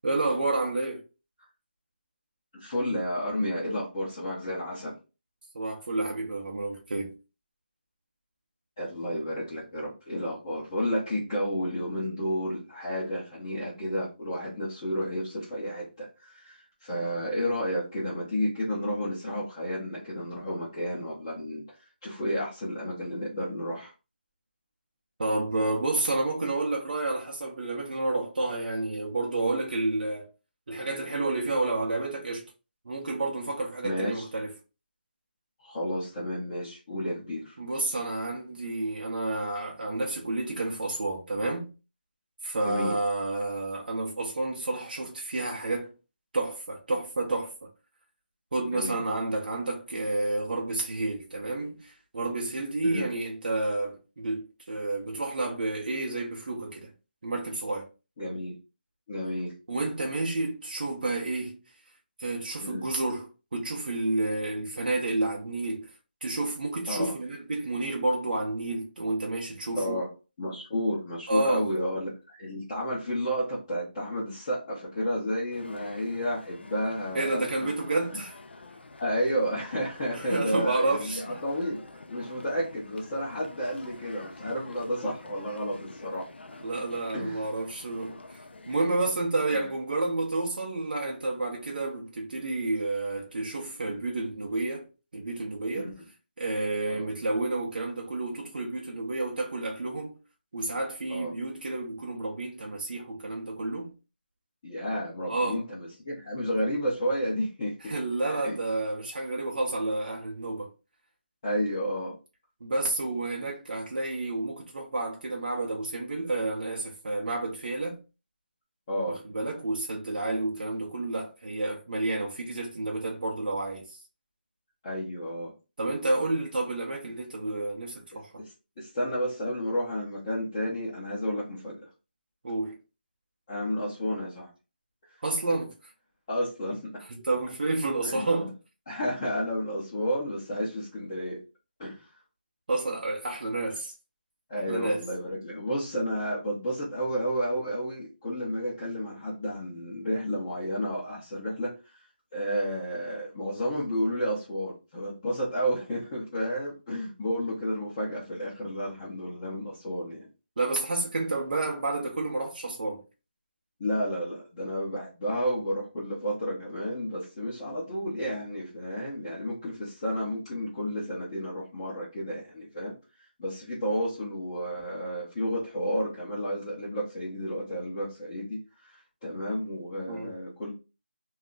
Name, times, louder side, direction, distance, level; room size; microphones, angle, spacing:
voice 1, 0.0-1.0 5.5-7.1 25.2-30.3 30.7-32.5 32.8-34.5 37.0-37.2 37.6-41.7 42.4-45.9 46.3-47.7 48.5-56.9 57.2-57.9 59.7-61.6 62.2-63.3 63.5-65.9 66.2-70.0 71.3-71.7 77.1-78.3 80.1-81.3 86.6-95.9 96.4-100.2 100.5-103.9 105.3-105.6 107.8-110.7 112.6-118.0 119.1-124.0 125.8-128.3 132.4-132.8 135.2-135.9 137.0-138.5 142.7-143.9 144.7-145.0 160.6-163.0 180.1-180.3, right 2 dB, 55° right, 0.6 m, -30 dB
voice 2, 2.5-4.9 8.8-23.9 33.8-34.3 35.6-37.6 42.6-43.0 48.7-49.0 52.8-53.1 58.2-58.6 59.1-59.6 62.6-62.9 66.9-67.2 69.7-70.1 70.4-77.7 78.1-78.2 79.0-86.6 87.1-87.4 89.5-89.7 95.7-96.1 96.9-97.1 101.1-101.3 104.6-108.0 108.4-108.6 111.4-112.2 118.9-119.2 124.8-125.5 128.1-131.9 133.5-134.5 136.3-137.0 138.0-138.5 138.9-141.4 141.8-142.1 144.5-152.1 152.3-160.3 163.8-180.7, equal, 20° left, 0.7 m, -31 dB
sound 1, 75.5-89.0, left 3 dB, 90° left, 0.5 m, -48 dB
2.3 x 2.1 x 3.8 m
figure-of-eight pair, 175°, 6 cm